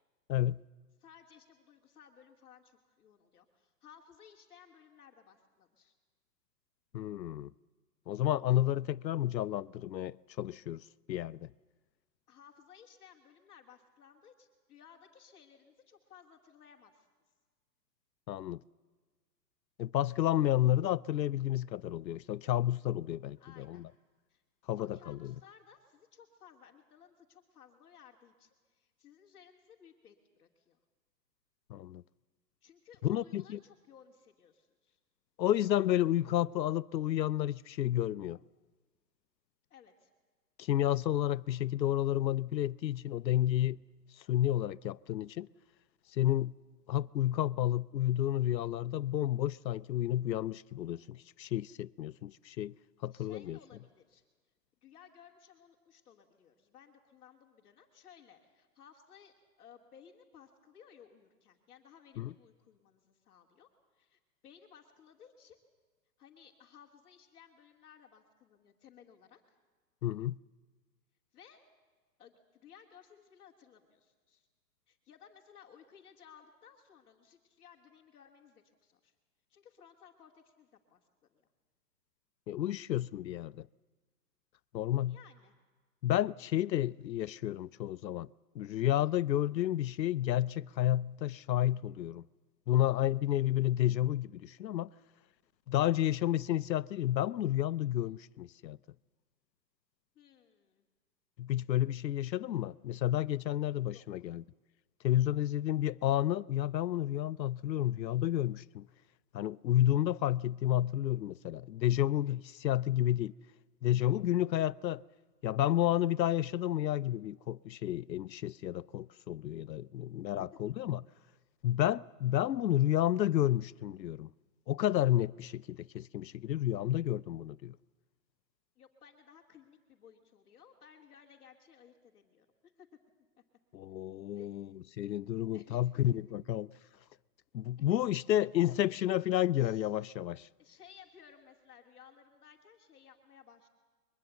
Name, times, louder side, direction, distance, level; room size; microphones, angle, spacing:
voice 1, 0.3-0.6 6.9-7.5 8.1-10.8 11.1-11.5 18.3-18.6 19.8-23.9 24.7-25.3 31.7-32.0 33.0-33.6 35.4-38.4 40.6-43.8 44.3-45.5 46.1-46.5 46.9-52.7 53.0-53.6 62.2-62.3 70.0-70.4 82.5-83.7 84.7-85.2 86.0-88.3 88.6-92.2 92.7-94.9 95.7-98.8 101.4-104.4 105.0-108.9 109.3-113.3 113.8-115.0 115.4-121.0 121.6-124.3 124.7-127.8 133.7-136.7 137.5-140.5, left 12 dB, 90° left, 0.6 m, -31 dB
voice 2, 1.0-5.9 12.3-17.1 23.4-23.9 24.3-24.4 24.8-30.8 32.6-35.0 39.7-40.1 53.1-54.2 54.8-65.6 66.2-69.6 71.3-71.6 72.2-74.5 74.9-79.1 79.5-81.0 81.3-81.5 85.1-85.5 100.1-100.8 103.9-104.3 120.4-120.5 128.7-132.5 132.8-132.9 134.3-134.6 135.5-136.0 137.9-138.0 138.8-139.0 139.6-139.9 140.6-143.7, left 8 dB, 10° left, 1.2 m, -59 dB
22.0 x 21.0 x 8.0 m
hypercardioid pair, 160°, 50 cm